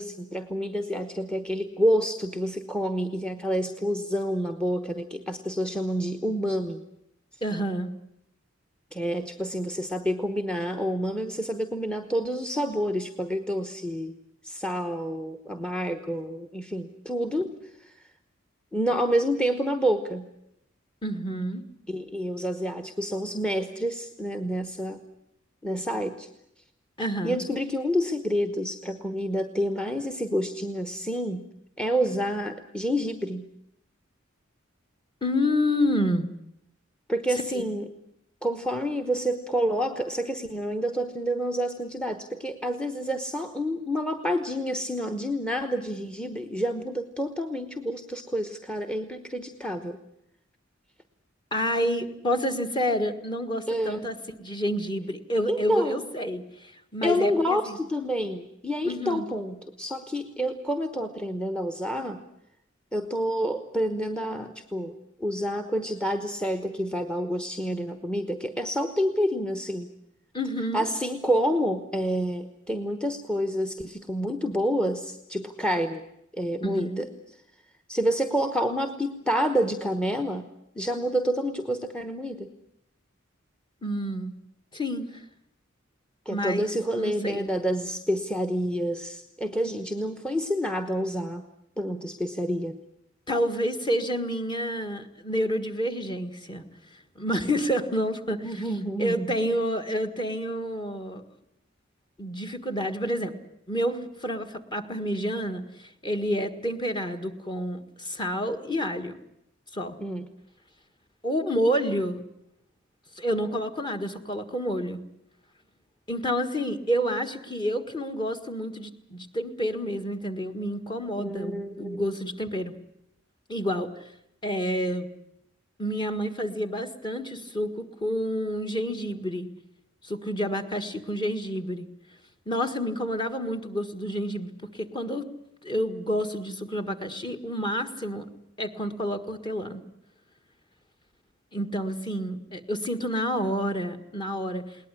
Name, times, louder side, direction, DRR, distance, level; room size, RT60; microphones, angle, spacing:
voice 1, 0.0-6.8 8.9-14.2 14.4-17.5 17.8-18.0 18.7-20.3 21.9-25.0 25.6-26.3 27.2-31.5 31.8-33.5 37.1-37.9 38.4-50.0 53.7-54.1 55.5-56.0 57.0-62.2 62.9-64.9 65.2-69.9 70.7-76.0 76.3-77.1 77.9-80.5 80.7-82.5 86.2-91.4 91.8-92.8 98.4-99.4 110.0-110.3 121.2-122.0, equal, 5° left, 8 dB, 1.0 m, -28 dB
voice 2, 7.4-7.9 21.0-21.6 27.0-27.4 35.2-36.3 37.5-37.7 51.5-57.8 58.8-59.2 70.3-70.8 76.6-77.1 83.8-84.3 84.7-85.2 86.3-86.7 87.0-87.5 93.3-96.6 97.1-98.6 99.0-101.2 102.2-103.3 103.7-105.6 106.0-109.2 109.7-109.9 111.2-112.2 113.2-115.0 116.1-122.7 123.5-123.9 124.4-125.1 125.8-129.5 130.0-131.8 132.4-135.2 135.6-138.3 138.6-139.8 141.5-144.7, equal, 25° left, 6 dB, 1.7 m, -29 dB
21.0 x 19.0 x 9.9 m, 0.78 s
head